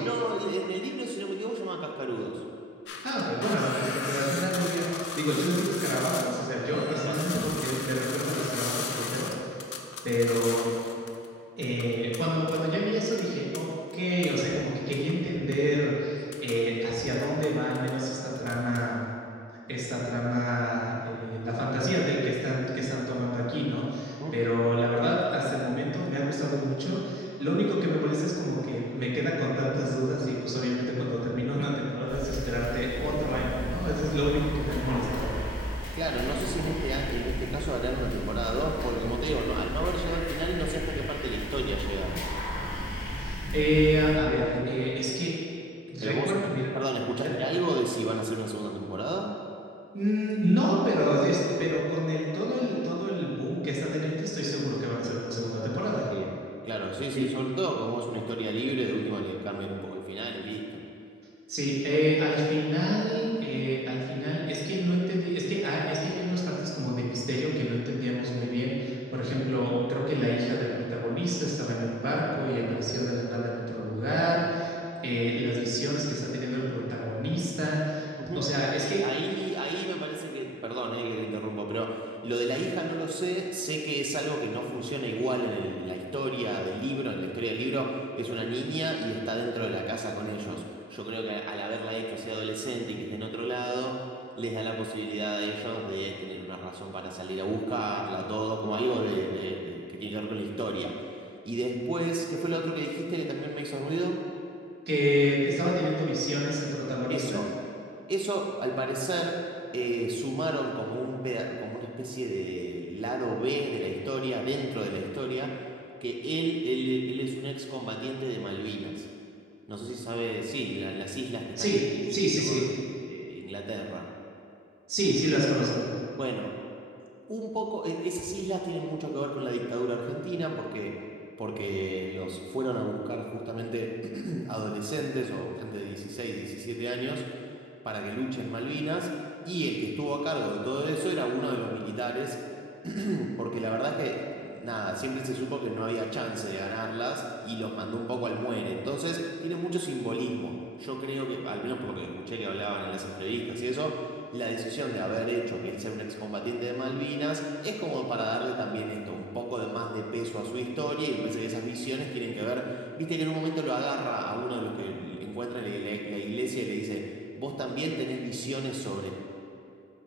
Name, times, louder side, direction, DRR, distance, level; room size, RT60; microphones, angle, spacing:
voice 1, 0.0-2.4 7.1-7.2 24.2-24.3 35.9-42.2 46.0-46.3 46.7-49.3 56.1-56.3 56.6-60.8 78.2-78.4 78.8-90.6 90.9-94.0 94.4-104.2 105.6-105.7 107.1-107.4 108.1-109.4 109.7-115.5 116.0-119.1 119.7-121.8 122.5-122.6 123.1-124.1 126.2-126.5 127.3-130.9 131.4-137.2 137.8-139.1 139.4-142.4 142.8-150.5 150.8-167.0 167.4-169.1, right 2 dB, 30° right, 2 dB, 0.5 m, -32 dB
lisa crash, 2.9-6.2 6.6-11.3 11.6-12.2 12.5-12.6 13.1-13.2 13.5-13.6 13.9-14.0 14.2-14.3 14.9-15.1 15.5-15.6 16.2-16.6 17.1-17.9 18.4-18.8, left 5 dB, 75° left, 0.5 m, -36 dB
voice 2, 3.0-9.3 10.0-10.7 11.6-19.0 19.7-35.4 43.2-45.3 45.9-46.7 47.2-47.3 49.9-56.1 57.1-57.3 61.5-79.0 104.9-107.4 121.6-121.8 122.1-122.7 124.9-125.9, equal, 60° right, -5 dB, 1.3 m, -28 dB
sound 1, 32.1-44.2, equal, 50° left, 1.5 m, -34 dB
7.6 x 4.9 x 3.3 m, 2.6 s
head